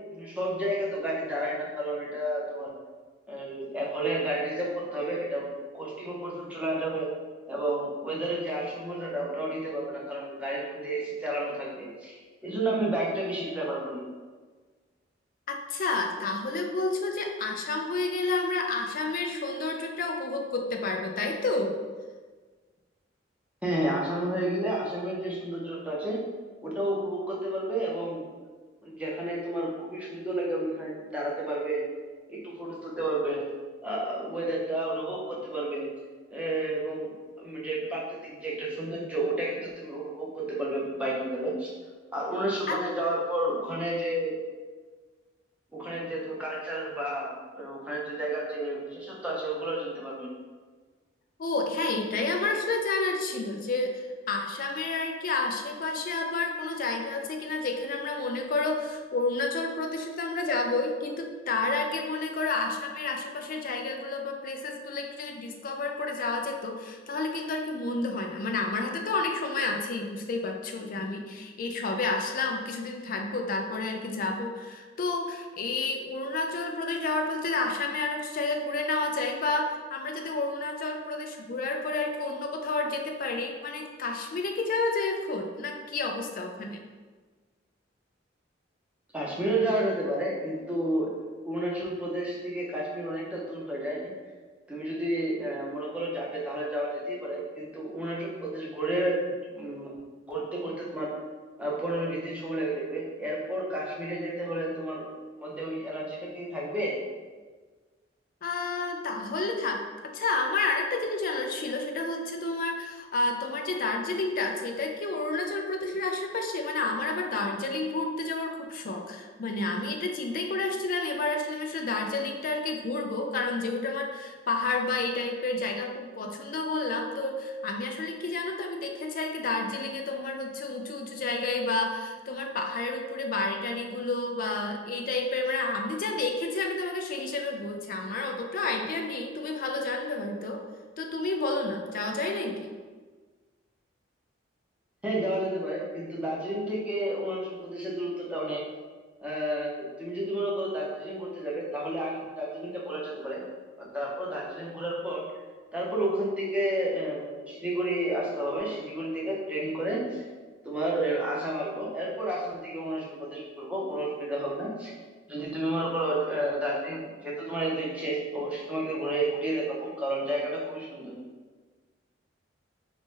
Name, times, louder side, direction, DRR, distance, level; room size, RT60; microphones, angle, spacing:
voice 1, 0.1-2.7 3.3-5.5 5.7-7.1 7.5-14.0 23.6-26.2 26.6-28.2 28.8-31.8 32.3-33.5 33.8-35.9 36.3-41.7 42.1-44.4 45.7-50.3 89.1-91.1 91.4-94.1 94.7-99.2 99.5-100.0 100.3-101.1 101.6-105.1 105.4-106.9 145.0-148.6 149.2-153.4 153.8-155.2 155.7-160.2 160.6-164.9 165.3-171.2, right 1 dB, 5° right, -4 dB, 0.7 m, -31 dB
voice 2, 15.5-21.8 42.7-42.8 51.4-86.8 108.4-109.8 110.1-140.6 141.0-142.7, left 3 dB, 50° left, 3 dB, 0.4 m, -30 dB
3.2 x 3.1 x 3.2 m, 1.4 s
head